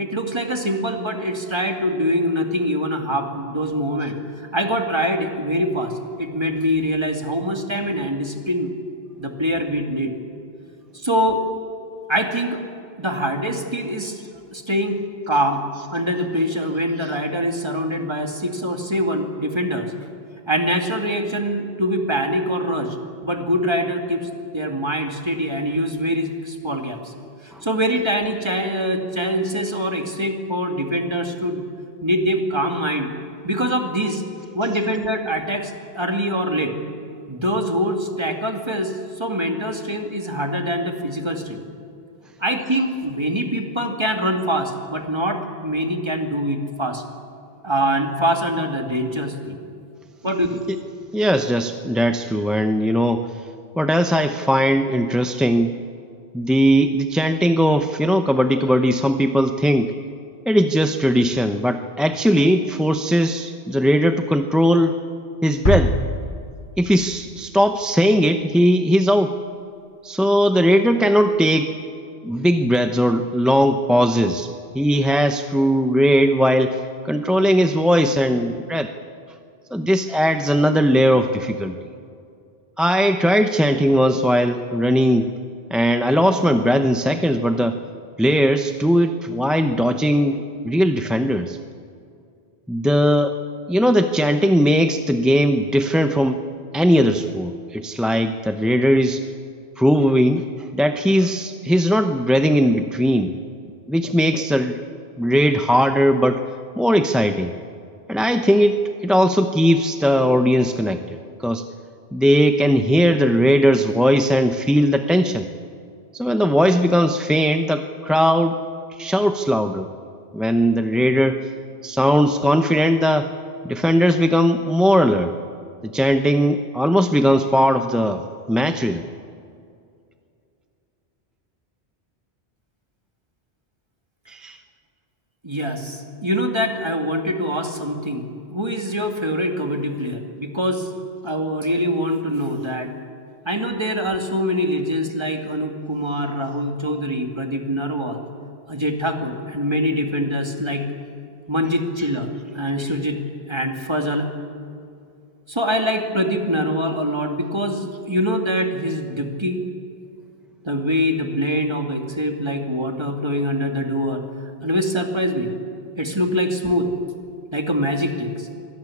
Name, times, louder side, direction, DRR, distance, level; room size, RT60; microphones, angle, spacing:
voice 1, 0.0-4.2 4.5-8.7 9.2-10.2 10.9-11.4 12.1-12.6 13.0-14.2 14.5-15.0 15.3-19.9 20.5-23.0 23.2-27.1 27.6-31.6 32.0-33.1 33.4-34.2 34.5-36.8 37.3-41.7 42.4-47.0 47.6-49.6 50.2-50.6 135.4-140.9 141.2-142.9 143.5-148.2 148.7-150.8 151.5-154.3 155.5-159.6 160.6-164.2 164.6-165.5 166.0-166.9 167.5-168.5, equal, 25° right, 4 dB, 2.3 m, -24 dB
voice 2, 51.1-53.3 53.8-55.7 56.3-59.9 60.5-65.0 65.4-66.0 66.8-69.3 70.0-71.7 72.2-78.9 79.7-81.8 82.8-85.3 85.7-87.8 88.2-91.6 92.7-93.4 93.7-96.4 96.7-99.2 99.8-100.5 100.7-103.3 103.9-104.8 105.2-106.4 106.8-107.5 108.1-111.6 112.1-115.5 116.1-118.6 118.9-119.9 120.3-121.4 121.8-123.3 123.6-125.3 125.8-129.0 134.3-134.6, equal, ahead, 6 dB, 0.7 m, -18 dB
sound 1, 65.7-67.5, equal, 50° left, 2.2 m, -24 dB
24.5 x 17.5 x 8.6 m, 2.4 s
omnidirectional pair, 1.1 m